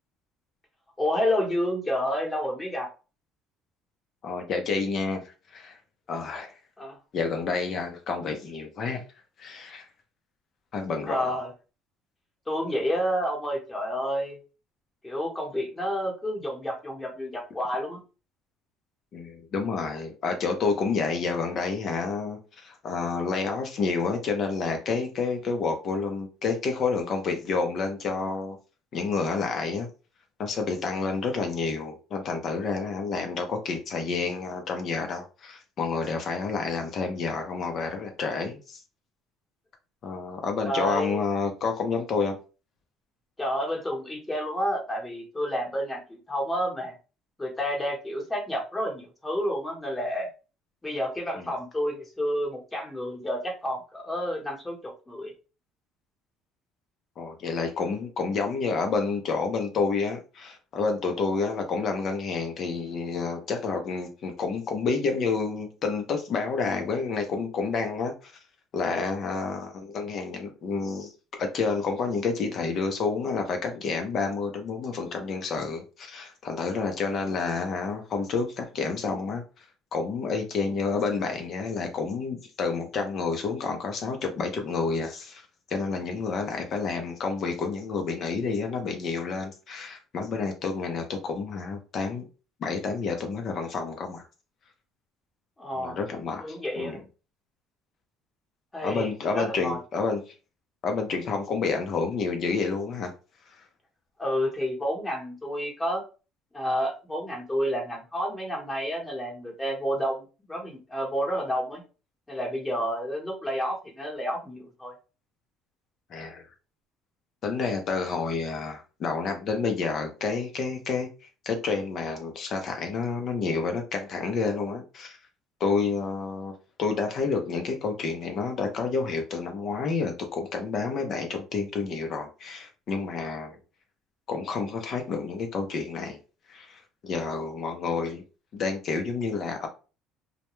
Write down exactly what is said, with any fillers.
Ủa hello Dương, trời ơi, lâu rồi mới gặp. Ờ, chào Chi nha. Ờ, Ờ, Dạo gần đây à, công việc nhiều quá, hơi bận rộn. ờ, tôi cũng vậy á, ông ơi trời ơi, kiểu công việc nó cứ dồn dập dồn dập dồn dập hoài luôn á. Ừ, đúng rồi, ở chỗ tôi cũng vậy. Dạo gần đây hả, à, lay off nhiều á, cho nên là cái cái cái work volume, cái cái khối lượng công việc dồn lên cho những người ở lại á, nó sẽ bị tăng lên rất là nhiều, nên thành thử ra hả, làm đâu có kịp thời gian à, trong giờ đâu. Mọi người đều phải ở lại làm thêm giờ, không mà về rất là trễ. Ờ, Ở bên chỗ ông Trời, à, có cũng giống tôi không? trời ơi bên Tùng y chang luôn á, tại vì tôi làm bên ngành truyền thông á mà người ta đang kiểu sát nhập rất là nhiều thứ luôn á, nên là bây giờ cái văn Ừ. phòng tôi ngày xưa một trăm người giờ chắc còn cỡ năm sáu chục người. Ồ, vậy là cũng cũng giống như ở bên chỗ bên tôi á. Ở bên tụi tôi á là cũng làm ngân hàng thì ờ, chắc là cũng cũng biết, giống như tin tức báo đài với này cũng cũng đăng á, là à, ngân hàng nhận- ừ, ở trên cũng có những cái chỉ thị đưa xuống á là phải cắt giảm ba mươi đến bốn mươi phần trăm nhân sự. Thành thử là cho nên là hả, hôm trước cắt giảm xong á, cũng y chang như ở bên bạn á, là cũng từ một trăm người xuống còn có sáu chục bảy chục người à. Cho nên là những người ở lại phải làm công việc của những người bị nghỉ đi á, nó bị nhiều lên. Mà bữa nay tôi, ngày nào tôi cũng hả, tám bảy tám giờ tôi mới ra văn phòng không à, Ờ, là rất là mệt. tôi cũng Ừ. vậy á. ở bên Ê, ở rất bên là truyền mệt. ở bên ở bên truyền thông cũng bị ảnh hưởng nhiều dữ vậy luôn á hả? Ừ thì vốn ngành tôi có ờ, vốn ngành tôi là ngành hot mấy năm nay á, nên là người ta vô đông rất là ờ, vô rất là đông ấy, nên là bây giờ đến lúc lay off thì nó lay off nhiều thôi. À, tính ra từ hồi à, đầu năm đến bây giờ cái cái cái cái trend mà sa thải nó nó nhiều và nó căng thẳng ghê luôn á. Tôi ờ, tôi đã thấy được những cái câu chuyện này nó đã có dấu hiệu từ năm ngoái rồi, tôi cũng cảnh báo mấy bạn trong team tôi nhiều rồi, nhưng mà cũng không có thoát được những cái câu chuyện này. Giờ mọi người đang kiểu giống như là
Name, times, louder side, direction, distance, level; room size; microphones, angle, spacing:
voice 1, 1.0-2.9 6.8-7.0 11.1-11.5 12.5-14.4 15.0-18.0 40.7-41.2 43.4-46.9 47.4-50.3 50.8-55.3 95.6-96.0 96.4-97.0 98.7-99.8 104.2-106.0 106.5-111.8 112.3-114.9, equal, 15° left, 1.0 m, -30 dB
voice 2, 4.2-5.8 6.1-6.5 7.1-9.0 9.4-9.9 10.7-11.3 19.1-28.6 28.9-29.9 30.4-38.8 40.0-42.4 51.4-51.5 57.2-68.3 68.7-71.1 71.4-79.7 79.9-85.4 85.7-92.3 92.6-94.2 95.8-97.0 98.8-100.3 100.8-103.1 103.5-103.6 116.1-116.4 117.4-121.1 121.4-125.2 125.6-133.6 134.3-136.2 136.5-138.2 138.5-139.7, left 4 dB, 50° left, 0.6 m, -29 dB
2.2 x 2.2 x 3.0 m
supercardioid pair, 100°, 0 cm